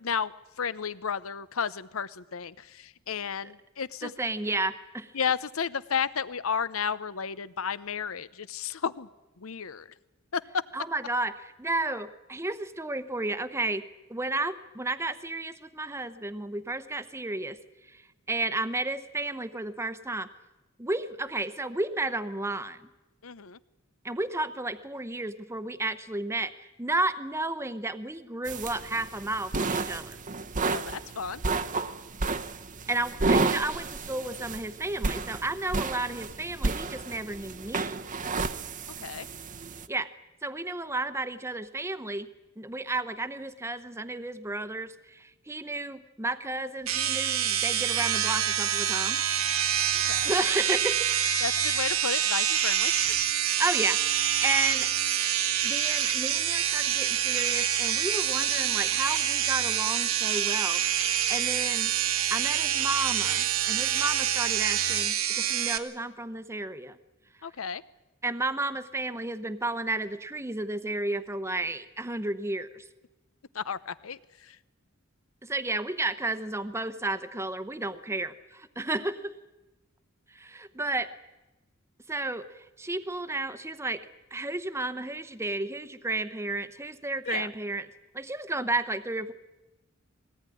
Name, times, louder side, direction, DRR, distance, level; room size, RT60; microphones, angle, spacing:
voice 1, 0.0-4.1 5.1-9.1 9.4-9.9 10.3-10.6 23.2-23.6 30.7-31.4 39.0-39.3 49.9-50.3 51.4-53.1 67.4-67.8 73.5-74.6 87.3-87.5, left 6 dB, 85° left, 16 dB, 0.8 m, -33 dB
voice 2, 4.0-5.1 10.7-13.8 14.1-17.6 17.9-18.0 18.3-20.3 20.8-22.8 24.0-26.5 26.8-30.2 32.9-38.0 39.9-40.1 40.4-42.3 42.6-49.2 50.2-51.1 53.6-54.9 55.6-60.8 61.3-61.9 62.3-67.0 68.2-72.8 75.4-79.4 80.3-81.1 82.1-82.5 82.8-84.0 84.3-87.9 88.1-89.3, right 2 dB, 15° right, 11 dB, 0.9 m, -32 dB
sound 1, 28.5-39.9, right 3 dB, 40° right, 0.9 m, -31 dB
sound 2, 46.9-65.8, right 9 dB, 85° right, 1.6 m, -26 dB
21.0 x 18.0 x 10.0 m, 1.0 s
head